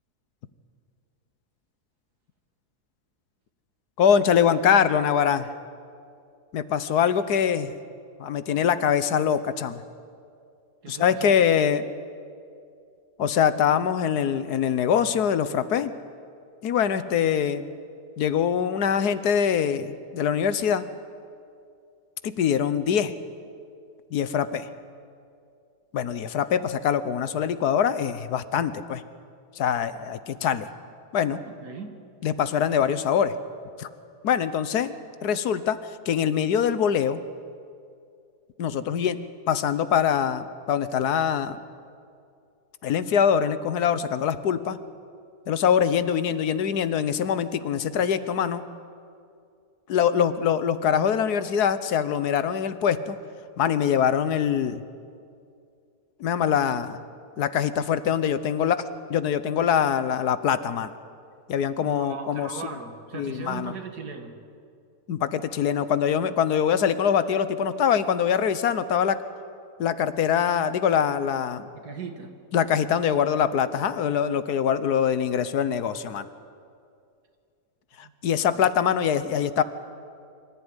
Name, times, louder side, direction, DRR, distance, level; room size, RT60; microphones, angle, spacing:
voice 1, 4.0-5.5 6.5-7.7 8.2-9.8 10.9-11.9 13.2-15.9 16.6-17.7 18.2-20.9 22.2-23.1 24.1-24.7 25.9-29.0 29.5-30.7 31.1-31.4 32.2-33.3 33.8-33.9 34.2-34.9 35.2-37.2 38.6-39.2 39.5-41.6 42.8-44.8 45.5-48.7 49.9-53.2 53.6-54.8 56.2-57.0 57.4-60.9 61.5-62.5 63.1-63.7 65.1-69.2 69.8-71.7 72.5-76.3 78.0-79.6, left 8 dB, 90° left, 13 dB, 1.5 m, -23 dB
voice 2, 10.8-11.3 31.4-31.9 61.8-64.4 71.8-72.3 78.0-78.1 78.5-78.8, right 5 dB, 85° right, 5 dB, 2.4 m, -38 dB
25.5 x 14.5 x 9.8 m, 2.4 s
omnidirectional pair, 1.6 m